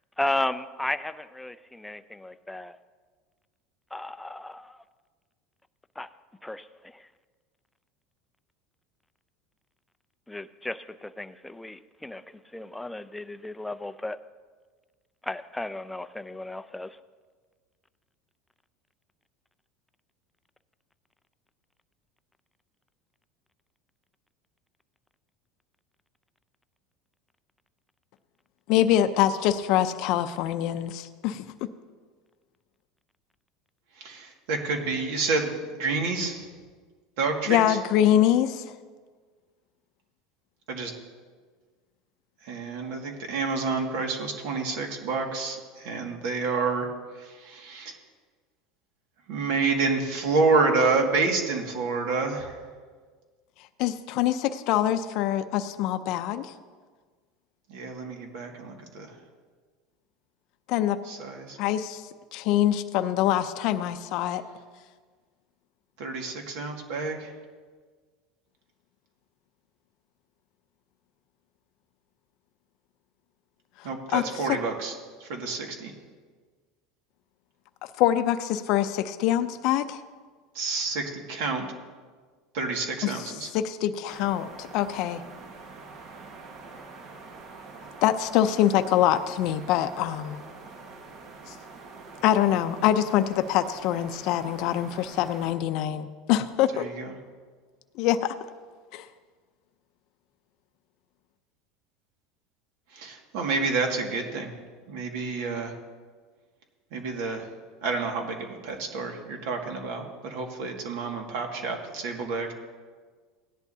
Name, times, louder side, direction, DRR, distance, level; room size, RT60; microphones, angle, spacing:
voice 1, 0.2-2.8 3.9-4.8 6.0-6.1 6.4-7.1 10.3-14.2 15.2-17.0, left 1 dB, 5° left, 11 dB, 0.4 m, -34 dB
voice 2, 28.7-31.4 37.5-38.6 53.8-56.5 60.7-61.0 61.6-62.0 62.3-64.4 73.8-74.2 78.0-80.0 83.0-83.2 83.5-85.2 88.0-90.4 92.2-96.8 98.0-98.3 98.9-99.1, left 11 dB, 60° left, 8 dB, 0.5 m, -24 dB
voice 3, 34.0-36.5 37.2-37.8 40.7-40.9 42.4-46.9 47.2-47.9 49.3-52.6 57.7-59.2 61.0-61.6 66.0-67.3 73.8-75.0 75.2-75.9 80.5-81.7 82.5-83.5 96.7-97.1 102.9-104.5 104.9-105.7 106.9-107.5 107.8-112.5, right 4 dB, 70° right, 2 dB, 1.9 m, -29 dB
sound 1, 84.1-95.5, right 3 dB, 50° right, 1.4 m, -45 dB
17.5 x 10.5 x 2.8 m, 1.5 s
supercardioid pair, 130°, 0 cm